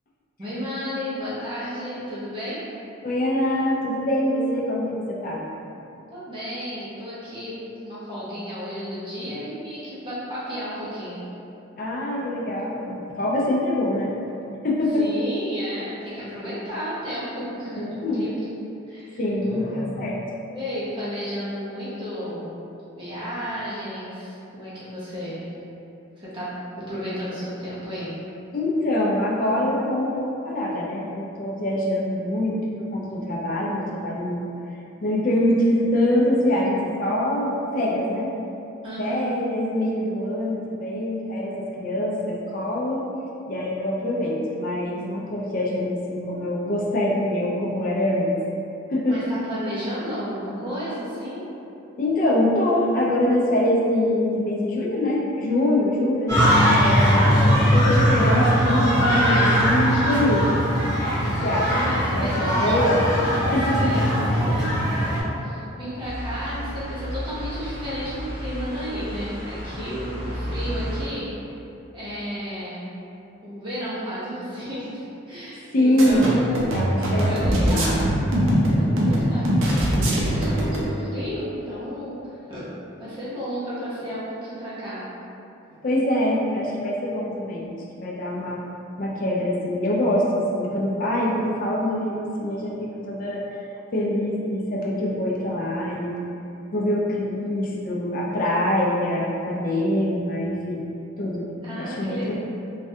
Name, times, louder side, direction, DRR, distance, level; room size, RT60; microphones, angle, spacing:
voice 1, 0.4-2.6 6.1-11.2 14.9-18.4 18.9-19.2 20.5-22.5 23.0-25.4 26.2-26.5 26.7-28.1 38.8-39.4 49.0-51.4 61.7-71.3 71.9-72.9 73.4-78.1 78.7-82.6 83.0-85.1 88.4-88.5 101.6-102.3, equal, 25° right, -11 dB, 0.6 m, -33 dB
voice 2, 3.0-5.4 11.8-14.1 14.6-15.1 17.7-18.3 19.2-20.2 28.5-34.4 35.0-38.3 39.0-43.0 43.5-48.4 48.9-49.3 52.0-56.5 56.8-60.5 61.2-63.0 63.3-64.0 75.7-76.4 76.7-77.9 85.8-88.6 89.0-93.4 93.9-96.2 96.7-100.9 101.2-101.5 101.8-102.3, left 1 dB, 40° left, -4 dB, 0.4 m, -24 dB
sound 1, 56.3-65.2, equal, 20° left, 0.8 m, -20 dB
sound 2, 66.0-71.0, equal, 50° right, 1.3 m, -33 dB
sound 3, 76.0-80.9, equal, 80° right, 0.5 m, -22 dB
3.2 x 2.3 x 2.6 m, 2.8 s
head